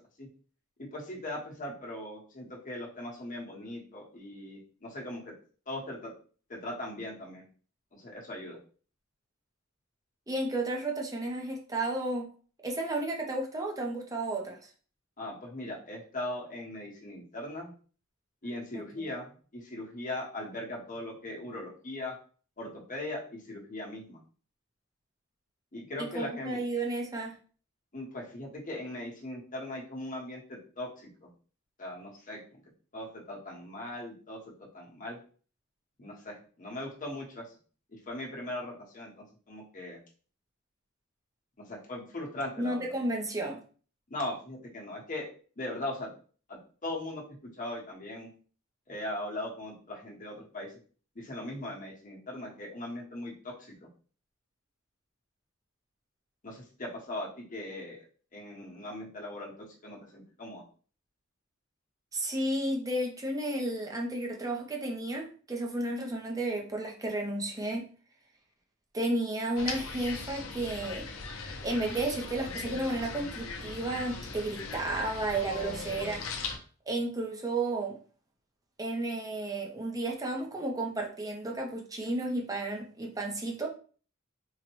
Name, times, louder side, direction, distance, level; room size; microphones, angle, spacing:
voice 1, 0.8-5.3 5.7-6.1 6.5-7.4 7.9-8.6 15.2-17.7 18.4-22.2 22.6-24.2 25.7-26.6 27.9-31.3 31.8-32.4 32.9-34.4 34.7-35.2 36.0-37.4 37.9-40.0 41.6-42.9 44.1-45.3 45.6-46.1 46.5-48.3 48.9-50.7 51.2-53.7 56.4-58.0 58.3-60.6, left 1 dB, 40° left, 0.9 m, -39 dB
voice 2, 10.3-12.3 12.6-14.6 19.0-19.1 26.0-27.4 42.6-43.6 62.1-67.9 68.9-71.1 71.6-76.3 76.9-78.0 78.8-83.7, right 2 dB, 15° right, 0.5 m, -32 dB
sound 1, 69.6-76.6, left 4 dB, 80° left, 0.6 m, -39 dB
3.9 x 2.1 x 3.0 m
head